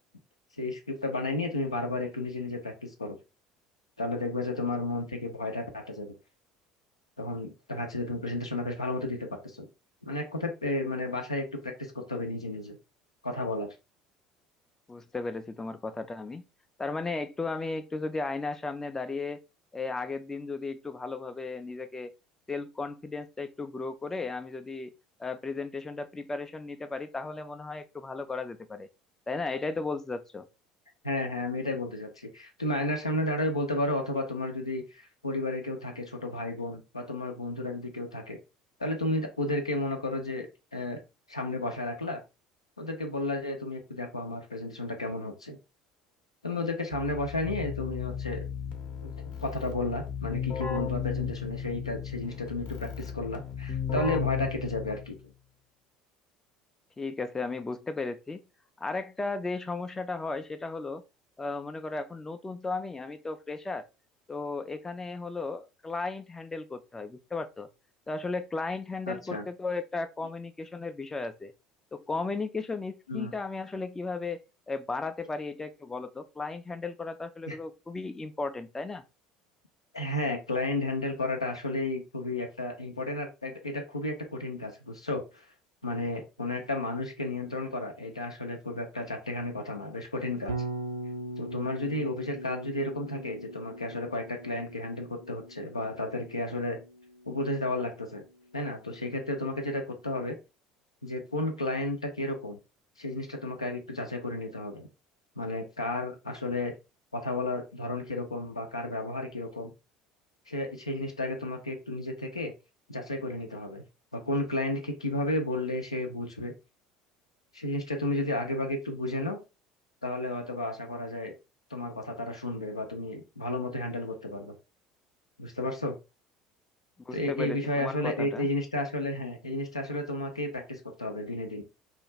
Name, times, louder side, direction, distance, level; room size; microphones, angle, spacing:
voice 1, 0.6-3.2 4.0-6.1 7.2-9.7 10.0-12.8 13.2-13.7 31.0-38.4 38.8-40.5 40.7-41.0 41.3-42.2 42.8-45.6 46.4-48.4 49.0-49.1 49.4-55.2 69.1-69.4 73.1-73.3 77.5-77.6 79.9-85.2 85.8-90.5 91.4-96.8 97.3-98.2 98.5-100.4 101.0-102.6 103.0-104.9 105.4-106.7 107.1-109.7 110.5-112.5 112.9-113.8 114.1-116.5 117.5-119.4 120.0-121.3 121.7-124.5 125.4-126.0 127.1-131.6, left 2 dB, 90° left, 0.5 m, -32 dB
voice 2, 14.9-16.4 16.8-19.4 19.7-22.1 22.5-24.9 25.2-28.9 29.3-30.5 57.0-58.4 58.8-61.0 61.4-63.9 64.3-67.7 68.1-71.5 71.9-74.4 74.7-79.0 127.0-128.5, left 3 dB, 15° left, 0.3 m, -35 dB
Keyboard (musical), 46.9-55.2, left 7 dB, 50° left, 0.6 m, -35 dB
Bass guitar, 90.5-98.6, right 2 dB, 90° right, 0.5 m, -41 dB
2.4 x 2.2 x 2.9 m
figure-of-eight pair, 65°, 3 cm